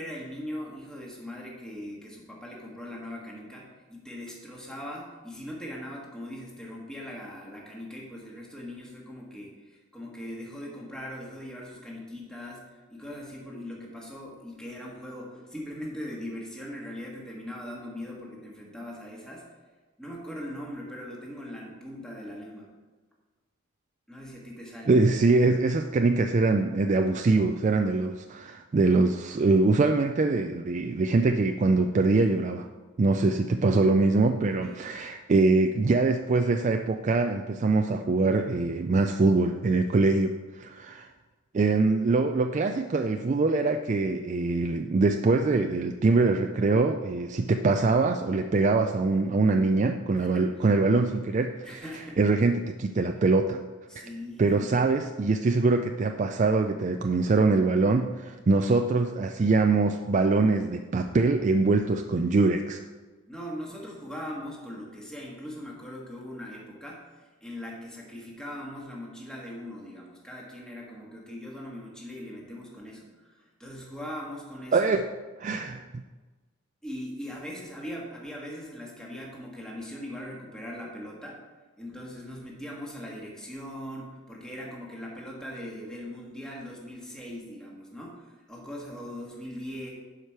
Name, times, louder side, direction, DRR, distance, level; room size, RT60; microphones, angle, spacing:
voice 1, 0.0-19.4 20.0-22.7 24.1-24.9 34.6-34.8 50.2-50.6 51.6-52.2 53.9-54.7 63.3-67.0 67.4-74.9 76.8-81.4 81.8-89.9, equal, 5° left, -3 dB, 1.6 m, -40 dB
voice 2, 24.9-32.7 33.0-41.1 41.5-51.8 52.2-53.6 54.0-54.1 54.4-62.8 74.7-75.0 75.4-76.0, right 3 dB, 35° right, 5 dB, 0.3 m, -23 dB
11.0 x 5.0 x 4.5 m, 1.3 s
head